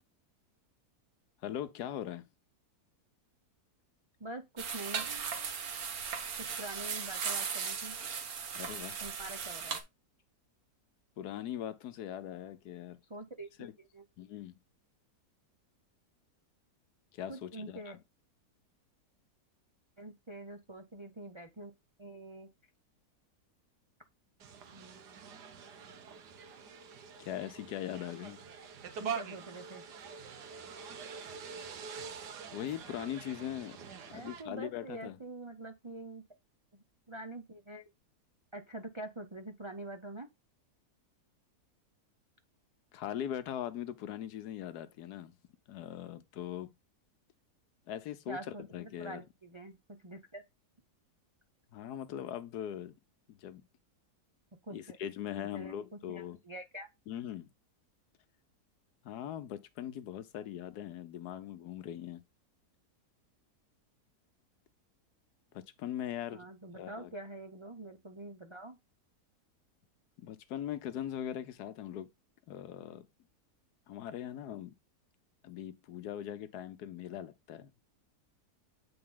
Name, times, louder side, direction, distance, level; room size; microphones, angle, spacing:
voice 1, 1.4-2.3 8.5-9.0 11.2-13.0 13.6-13.7 14.2-14.6 17.1-18.0 27.2-28.4 32.5-33.8 34.1-35.2 42.9-45.3 45.7-46.7 47.9-49.2 51.7-52.9 53.3-53.6 54.7-56.4 57.1-57.5 59.0-62.2 65.5-67.1 70.2-72.1 72.5-73.1 73.9-74.7 75.4-77.7, left 10 dB, 80° left, 1.3 m, -40 dB
voice 2, 4.2-5.1 6.4-8.0 9.0-9.8 13.1-14.0 17.3-18.0 20.0-21.7 22.0-22.5 24.7-25.0 29.0-29.8 34.1-36.2 36.7-37.9 38.5-40.3 48.3-50.4 54.6-55.0 55.3-56.9 66.3-68.8, right 2 dB, 40° right, 0.4 m, -45 dB
sound 1, 4.6-9.8, right 6 dB, 65° right, 1.6 m, -37 dB
sound 2, 24.4-34.4, right 6 dB, 90° right, 1.6 m, -45 dB
8.7 x 3.8 x 3.8 m
omnidirectional pair, 1.7 m